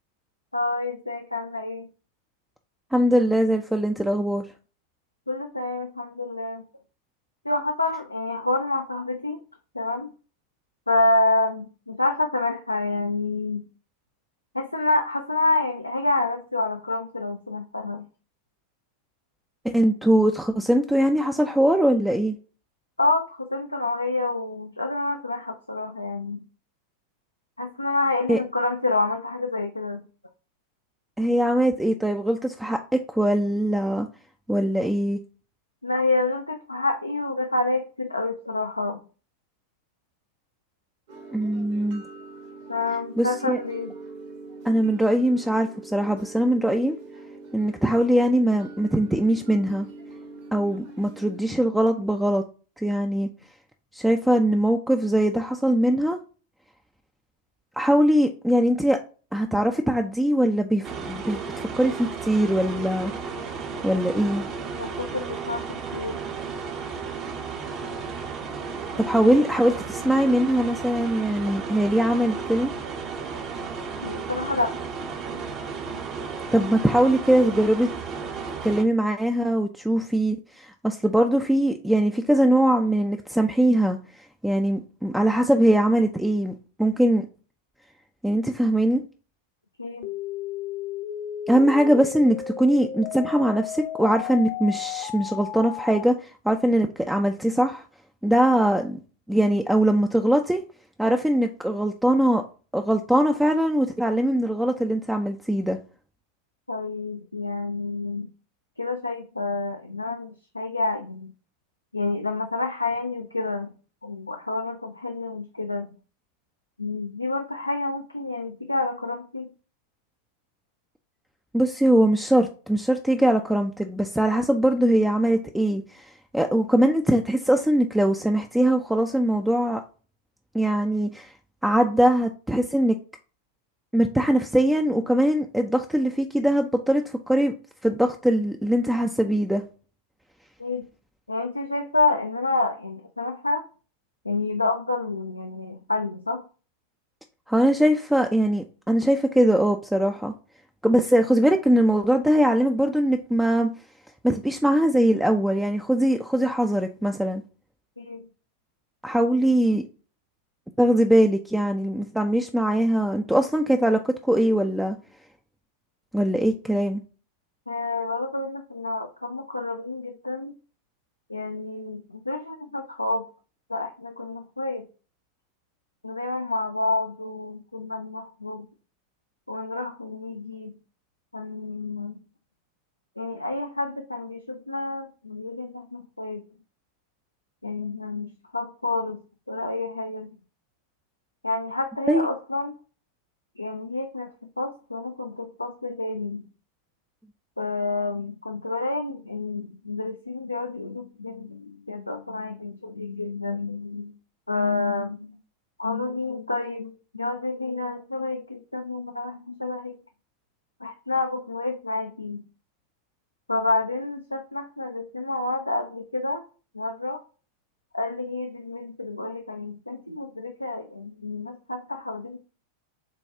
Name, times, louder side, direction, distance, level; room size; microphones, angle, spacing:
voice 1, 0.5-1.9 5.3-6.7 7.4-9.4 9.7-10.1 10.9-13.6 14.5-18.1 23.0-26.4 27.6-30.0 35.8-39.0 42.7-43.9 64.8-66.3 74.0-74.8 89.8-90.1 106.7-108.3 108.8-111.3 111.9-113.7 114.0-115.9 116.8-119.5 140.6-140.9 141.3-143.7 144.2-146.4 158.0-158.3 167.7-170.5 171.3-173.3 173.7-174.9 176.0-178.7 179.5-180.7 181.3-182.2 183.2-186.4 187.6-189.2 189.5-190.3 191.4-192.7 193.6-196.4 197.6-204.2 204.5-205.4 205.8-210.0 210.8-212.4 213.5-216.4 216.7-217.2 217.9-222.4, left 2 dB, 85° left, 0.3 m, -28 dB
voice 2, 2.9-4.4 19.6-22.4 28.3-28.4 31.2-34.1 34.5-35.2 41.3-42.0 43.2-43.6 44.6-47.0 47.5-49.9 50.5-52.4 52.8-53.3 53.9-56.2 57.8-59.0 59.3-61.4 61.8-63.1 63.8-64.4 69.0-72.7 76.5-77.9 78.6-84.0 84.4-86.5 86.8-87.3 88.2-89.0 91.5-97.8 98.2-99.0 99.3-100.6 101.0-102.4 102.7-105.8 121.5-129.8 130.5-131.3 131.6-133.0 133.9-137.5 137.8-139.6 147.5-150.3 150.8-153.7 154.2-157.4 159.0-159.8 160.8-165.0 166.1-167.0 192.1-192.3, right 1 dB, 5° right, 0.3 m, -21 dB
sound 1, 41.1-51.4, right 3 dB, 55° right, 1.2 m, -43 dB
sound 2, 60.8-78.8, right 5 dB, 35° right, 0.7 m, -34 dB
sound 3, 90.0-96.0, left 10 dB, 45° left, 0.6 m, -34 dB
6.7 x 2.3 x 2.7 m
figure-of-eight pair, 90°, 0 cm